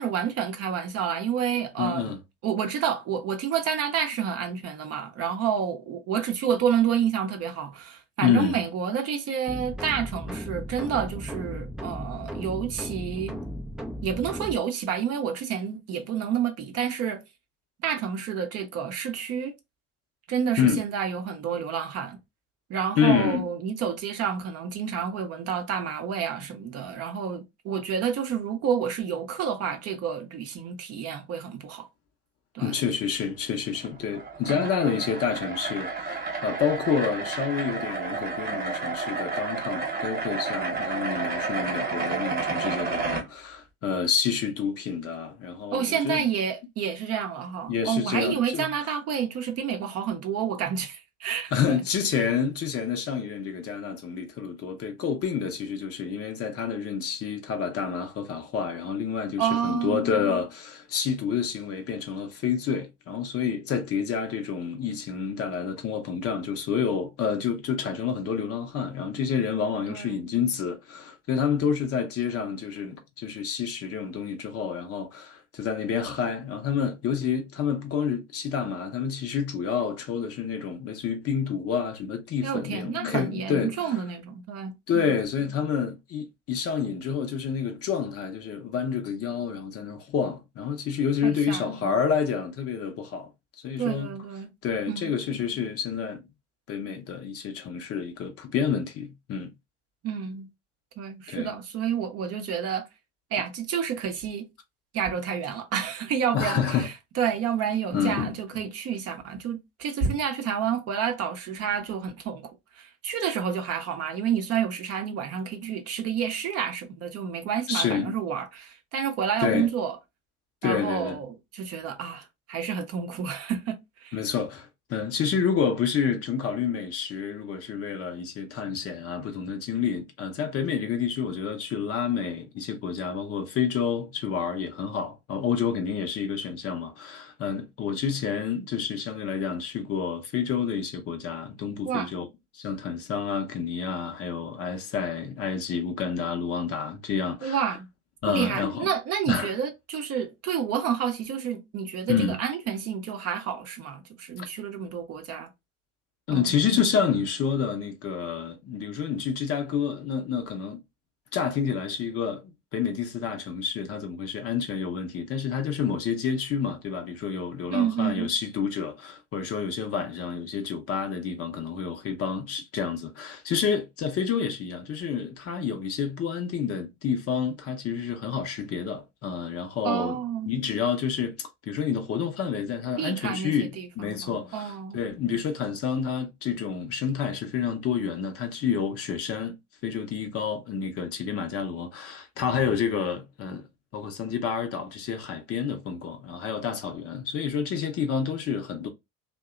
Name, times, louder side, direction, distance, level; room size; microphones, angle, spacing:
voice 1, 0.0-2.1 2.4-13.4 14.0-17.2 17.8-19.5 20.3-22.2 22.7-31.9 32.5-32.8 34.5-34.7 45.7-51.8 59.4-60.0 69.9-70.2 82.4-85.2 91.2-91.9 93.8-94.5 94.9-95.2 100.0-100.5 101.0-102.9 103.3-104.5 104.9-120.0 120.6-124.2 141.9-142.1 147.4-147.9 148.3-155.5 156.3-156.5 167.7-168.3 179.8-180.5 183.0-185.0, right 8 dB, 40° right, 0.6 m, -29 dB
voice 2, 1.8-2.2 8.2-8.6 20.6-20.8 23.0-23.5 32.6-46.2 47.7-48.7 51.5-83.8 84.9-93.3 93.6-94.1 94.6-96.2 96.7-99.5 101.3-101.5 106.3-106.9 107.9-108.3 117.7-118.1 119.4-119.7 120.6-121.2 124.1-142.3 142.5-147.6 148.2-148.9 149.3-149.5 152.1-152.4 154.4-154.5 156.3-160.8 161.3-180.2 180.5-181.4 181.7-189.6 189.8-193.7 193.9-198.9, left 7 dB, 40° left, 0.7 m, -29 dB
sound 1, 9.5-14.5, equal, ahead, 0.4 m, -36 dB
sound 2, 33.7-43.2, right 4 dB, 25° right, 1.1 m, -31 dB
2.7 x 2.2 x 2.3 m
figure-of-eight pair, 65°, 38 cm